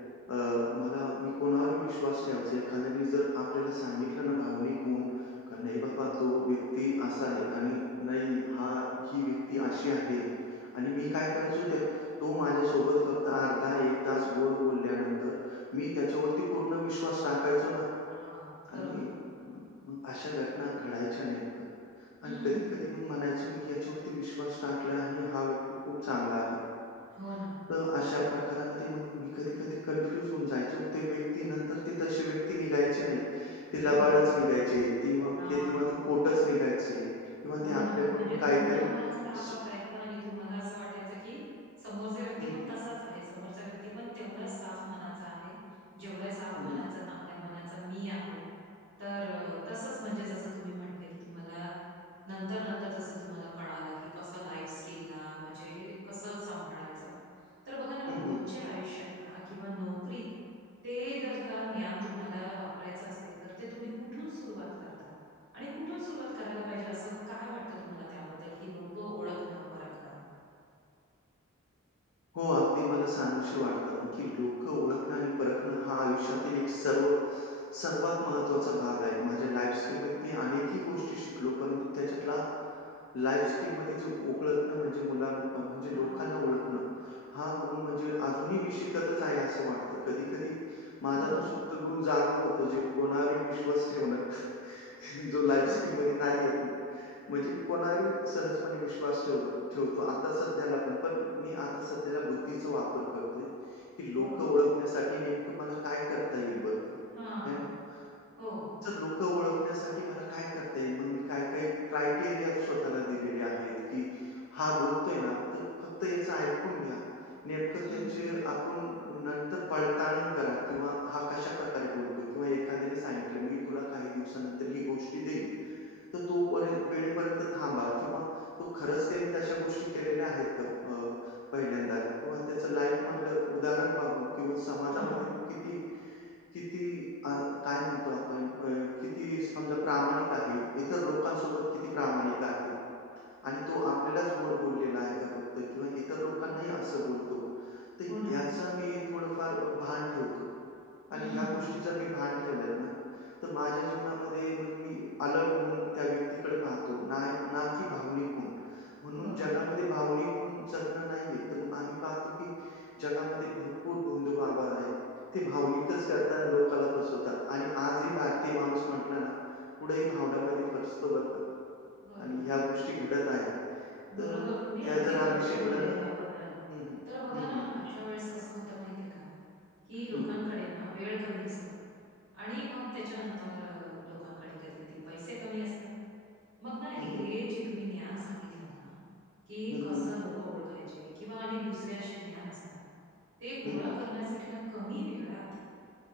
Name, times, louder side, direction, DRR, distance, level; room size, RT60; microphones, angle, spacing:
voice 1, 0.3-17.9 18.7-19.1 19.4-21.7 22.2-26.6 27.7-37.1 37.4-38.9 39.3-39.5 42.4-42.5 46.5-46.8 58.1-58.4 72.3-82.9 83.1-91.4 91.7-103.5 103.7-107.0 107.4-107.6 107.9-108.0 108.8-117.0 117.4-125.8 126.1-135.2 135.6-136.0 136.5-142.8 143.4-150.4 151.1-164.9 165.3-171.3 172.2-173.9 174.2-174.5 174.8-176.0 176.7-177.0 177.3-177.9 180.1-180.2 187.0-187.2 189.7-190.1 193.6-193.9, left 2 dB, 80° left, -5 dB, 0.4 m, -32 dB
voice 2, 18.1-19.0 22.2-22.7 27.1-27.6 33.8-34.1 35.3-35.9 37.6-41.4 41.8-45.5 45.9-48.4 49.0-51.7 52.2-57.1 57.6-60.2 60.8-65.1 65.5-70.2 85.8-86.1 91.1-91.5 95.4-95.8 104.1-104.4 107.1-107.7 108.4-108.7 117.7-118.3 132.9-133.2 134.9-135.3 146.4-146.9 148.0-148.4 151.1-151.7 159.1-159.6 172.0-172.5 174.1-176.5 177.0-179.4 179.9-181.8 182.3-185.9 186.6-189.0 189.5-192.8 193.4-195.4, equal, 65° right, -11 dB, 1.1 m, -40 dB
3.5 x 2.6 x 2.5 m, 2.5 s
head